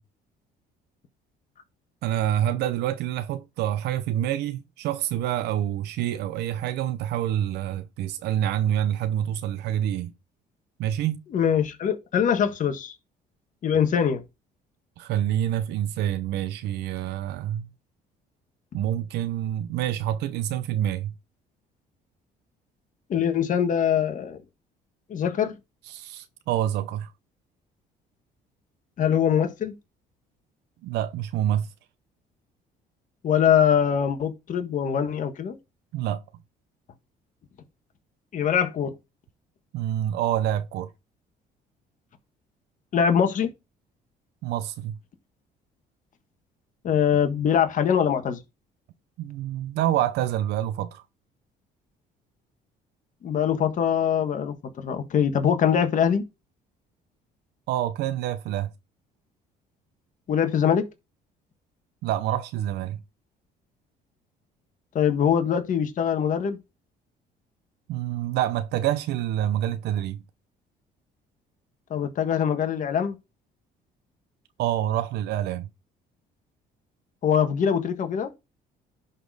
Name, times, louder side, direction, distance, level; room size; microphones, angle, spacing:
voice 1, 2.0-10.1 10.8-11.2 15.0-17.7 18.7-21.1 25.9-27.1 30.8-31.7 35.9-36.2 39.7-40.9 44.4-45.0 49.2-51.0 57.7-58.7 62.0-63.0 67.9-70.2 74.6-75.7, right 11 dB, 80° right, 0.7 m, -27 dB
voice 2, 11.3-12.9 13.6-14.2 23.1-24.4 25.1-25.5 29.0-29.7 33.2-35.6 38.3-38.9 42.9-43.5 46.8-48.4 53.2-54.6 54.8-56.2 60.3-60.8 64.9-66.6 71.9-73.1 77.2-78.3, left 8 dB, 50° left, 1.6 m, -23 dB
11.0 x 4.2 x 4.8 m
cardioid pair, 110°, 17 cm